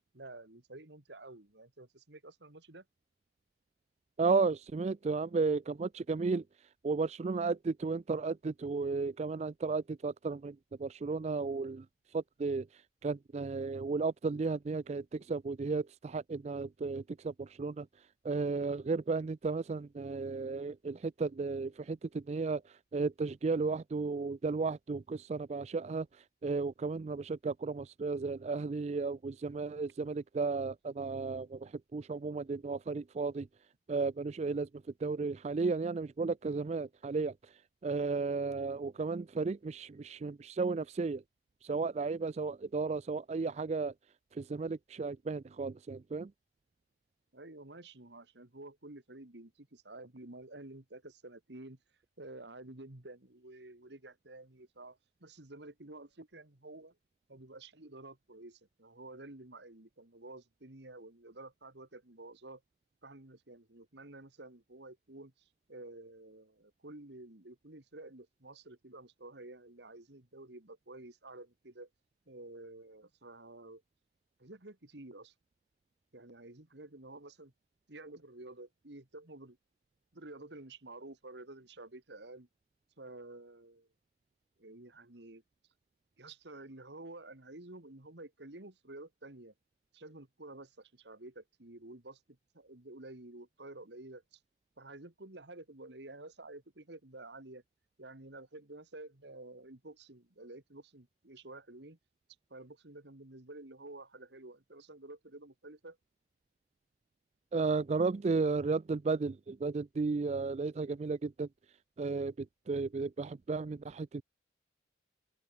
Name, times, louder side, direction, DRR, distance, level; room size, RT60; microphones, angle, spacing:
voice 1, 0.1-2.9 47.3-51.8 52.2-57.0 57.3-62.6 63.0-71.9 72.3-73.8 74.4-75.3 76.1-77.5 77.9-79.6 80.1-82.5 83.0-83.9 84.6-85.4 86.2-89.5 89.9-94.4 94.8-97.6 98.0-102.0 102.5-106.0, right 2 dB, 65° right, 2.0 m, -51 dB
voice 2, 4.2-33.5 33.9-34.7 35.0-41.2 41.6-43.9 44.3-46.3 107.5-111.5 112.0-114.2, right 4 dB, 35° right, 0.3 m, -34 dB
open air
head